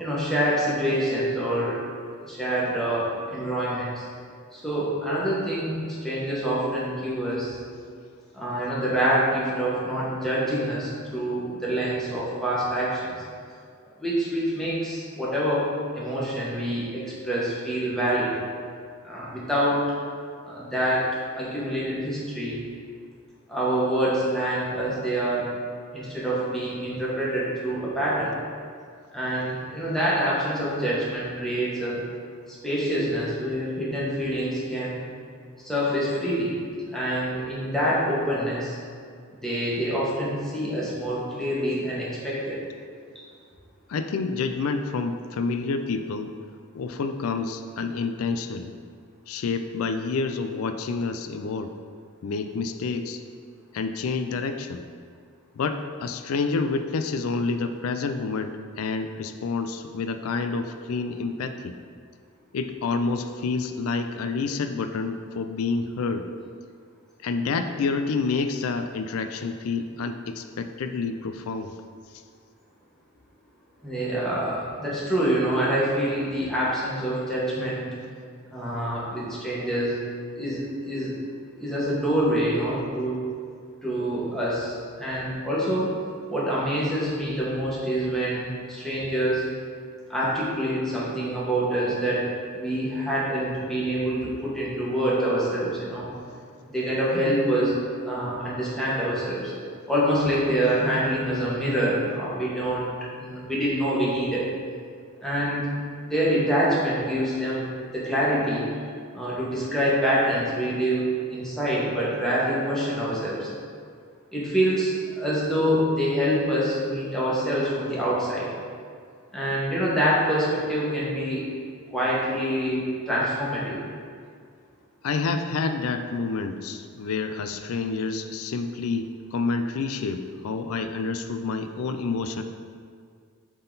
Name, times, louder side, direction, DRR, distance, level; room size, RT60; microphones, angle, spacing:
voice 1, 0.0-1.8 2.2-4.0 4.5-7.6 8.3-13.1 14.0-15.7 15.9-18.3 19.0-19.8 20.5-21.1 21.4-22.6 23.5-25.4 25.9-28.3 29.1-32.0 32.6-35.0 35.6-36.5 36.9-38.8 39.3-42.6 73.8-77.8 78.5-80.0 80.3-81.1 81.6-83.2 83.8-85.9 86.3-89.4 90.1-92.3 92.5-96.1 96.7-99.5 99.9-104.4 105.2-105.7 106.1-107.7 107.9-108.7 109.1-113.5 114.3-118.5 119.3-121.4 121.9-123.8, right 1 dB, ahead, -8 dB, 1.4 m, -26 dB
voice 2, 43.9-46.4 46.7-48.7 49.3-51.7 52.2-53.2 53.7-54.8 55.6-61.7 62.5-66.3 67.2-71.8 125.0-132.4, left 4 dB, 80° left, 8 dB, 0.4 m, -28 dB
8.0 x 3.8 x 4.0 m, 2.1 s
head